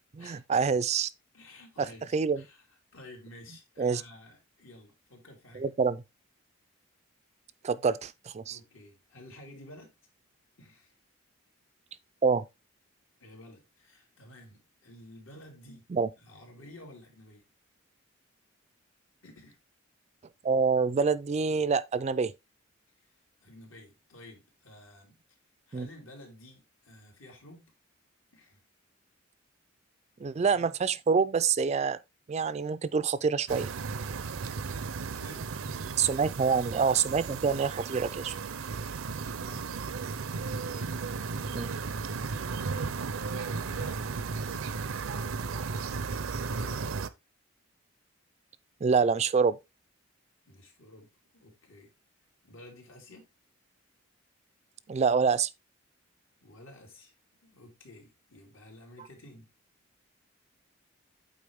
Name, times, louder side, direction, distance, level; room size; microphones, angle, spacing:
voice 1, 0.1-1.1 1.8-2.4 3.8-4.0 5.6-6.0 7.6-8.6 12.2-12.4 15.9-16.1 20.4-22.3 25.7-25.9 30.2-32.0 32.3-33.7 36.0-38.3 41.5-41.7 48.8-49.6 54.9-55.5, right 5 dB, 30° right, 0.3 m, -26 dB
voice 2, 1.3-5.6 8.5-9.9 10.6-11.0 13.2-15.9 16.2-17.4 19.2-19.6 22.9-25.2 25.7-27.7 28.3-28.6 34.9-35.5 35.9-36.3 38.8-40.0 40.3-40.4 40.7-41.0 41.4-42.3 43.3-45.6 46.4-47.0 50.4-51.1 51.3-51.9 52.4-53.3 56.4-57.1 57.4-59.5, left 1 dB, 75° left, 2.7 m, -52 dB
sound 1, 33.5-47.1, right 4 dB, 85° right, 0.6 m, -35 dB
8.4 x 4.2 x 3.4 m
head